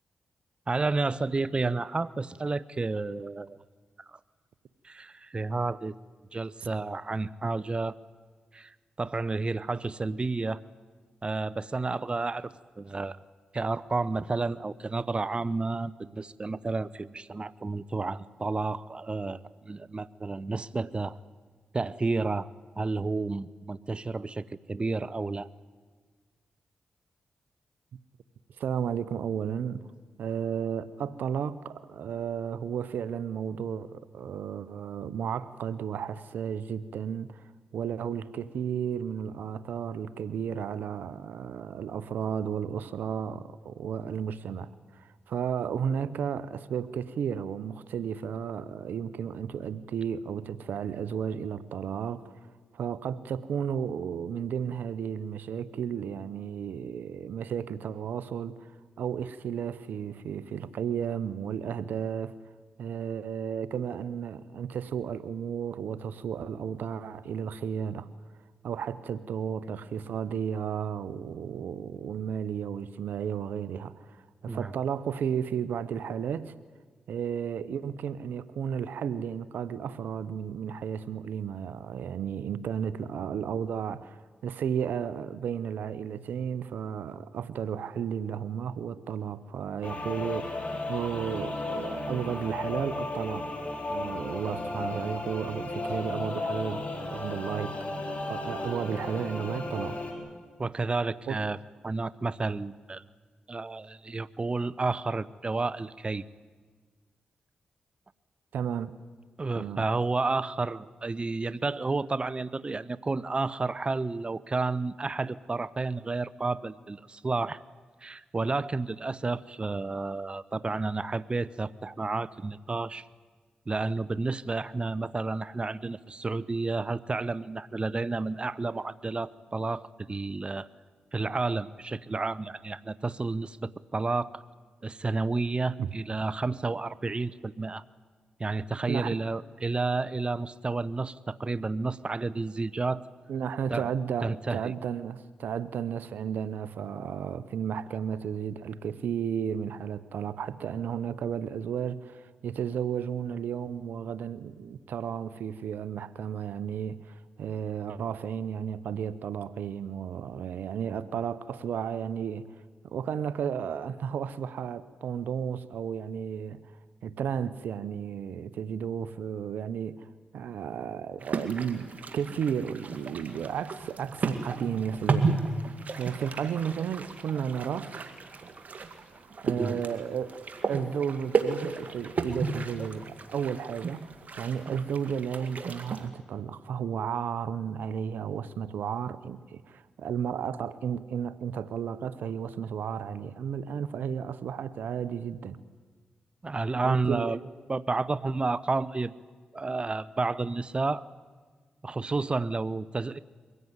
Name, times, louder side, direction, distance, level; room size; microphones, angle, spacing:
voice 1, 0.7-3.6 4.1-4.2 4.8-6.0 6.3-8.0 8.5-10.6 11.2-13.2 13.5-21.2 21.7-22.5 22.8-25.5 74.5-74.7 100.6-101.6 101.8-103.0 103.5-106.2 109.4-117.6 118.0-123.1 123.7-130.7 131.1-134.4 134.8-137.8 138.4-143.0 143.7-143.9 144.2-144.7 179.5-179.8 196.4-197.4 197.7-199.1 199.5-201.0 201.8-203.2, right 3 dB, 35° right, 0.7 m, -31 dB
voice 2, 28.6-29.8 30.2-37.4 37.7-52.3 52.7-62.3 62.8-68.1 68.6-76.5 77.1-93.5 93.9-97.9 98.3-100.0 101.3-101.4 108.5-108.9 109.5-109.9 135.8-135.9 138.9-139.2 143.3-162.6 162.8-166.7 167.0-170.1 170.3-175.7 176.0-177.9 179.4-180.3 180.7-195.6 196.8-197.5, right 8 dB, 80° right, 0.7 m, -33 dB
sound 1, 89.8-100.1, left 2 dB, 45° left, 4.4 m, -34 dB
sound 2, 171.2-186.1, right 4 dB, 55° right, 2.2 m, -33 dB
23.0 x 16.0 x 9.6 m
supercardioid pair, 50°, 3 cm